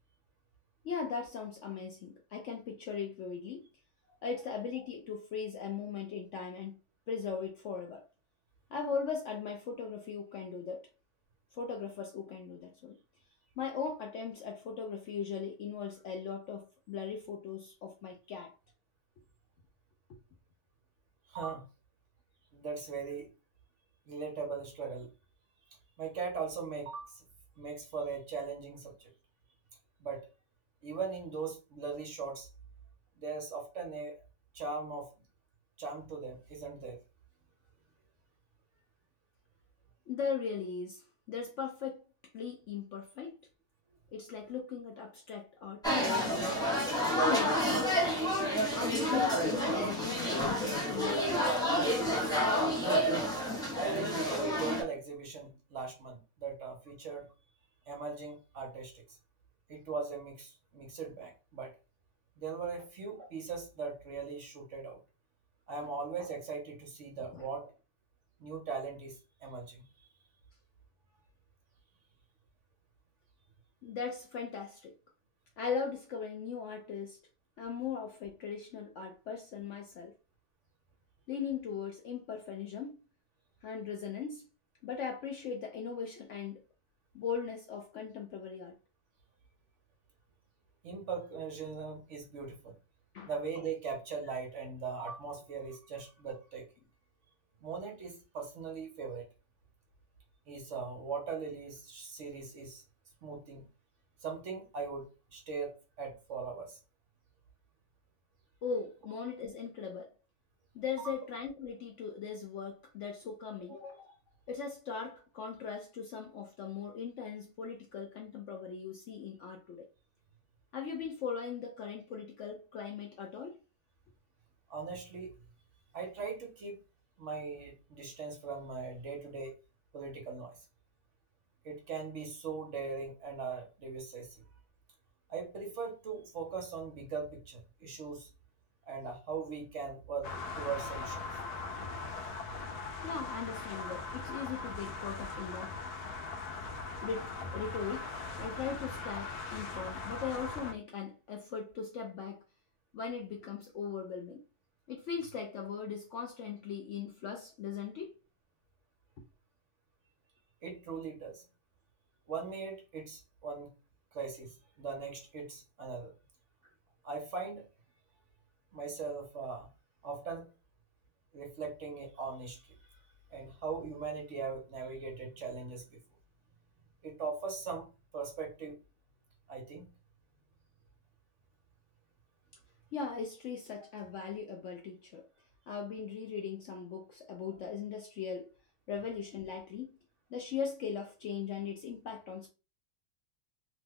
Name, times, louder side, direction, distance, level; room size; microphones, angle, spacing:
voice 1, 0.8-3.7 4.2-6.8 7.1-8.1 8.7-10.9 11.5-13.0 13.6-18.5 40.1-42.0 42.3-43.4 44.1-46.4 47.1-48.0 48.7-51.5 67.3-67.4 73.8-75.0 75.6-77.2 77.6-80.1 81.3-83.0 83.6-84.5 84.8-86.6 87.1-88.8 93.1-93.3 108.6-110.1 110.7-114.1 114.5-119.9 120.7-123.6 143.0-145.7 147.0-152.4 152.9-154.4 154.9-158.1 182.9-185.2 185.7-188.5 188.9-190.0 190.3-192.5, left 6 dB, 70° left, 0.7 m, -39 dB
voice 2, 21.3-21.7 22.5-23.3 24.1-25.1 26.0-27.2 27.6-29.1 30.0-30.3 30.8-32.5 33.2-34.2 34.5-35.1 35.8-37.0 53.7-57.3 57.9-59.0 59.7-61.7 62.4-65.0 65.7-67.7 68.4-69.8 90.8-92.8 93.2-96.7 97.6-99.3 100.5-102.8 103.2-103.7 104.2-106.8 111.0-111.2 113.7-113.8 124.7-125.3 125.9-126.8 127.2-129.6 129.9-130.6 131.6-134.3 135.3-138.3 138.9-141.4 160.6-161.4 162.3-163.7 164.1-166.1 167.0-167.7 168.7-169.7 170.0-170.5 171.3-173.0 173.3-176.0 177.0-178.7 179.5-179.9, right 5 dB, 60° right, 0.9 m, -40 dB
sound 1, 45.8-54.8, equal, 5° left, 0.5 m, -30 dB
sound 2, 140.2-150.7, left 3 dB, 85° left, 1.1 m, -40 dB
2.9 x 2.2 x 3.4 m
omnidirectional pair, 1.6 m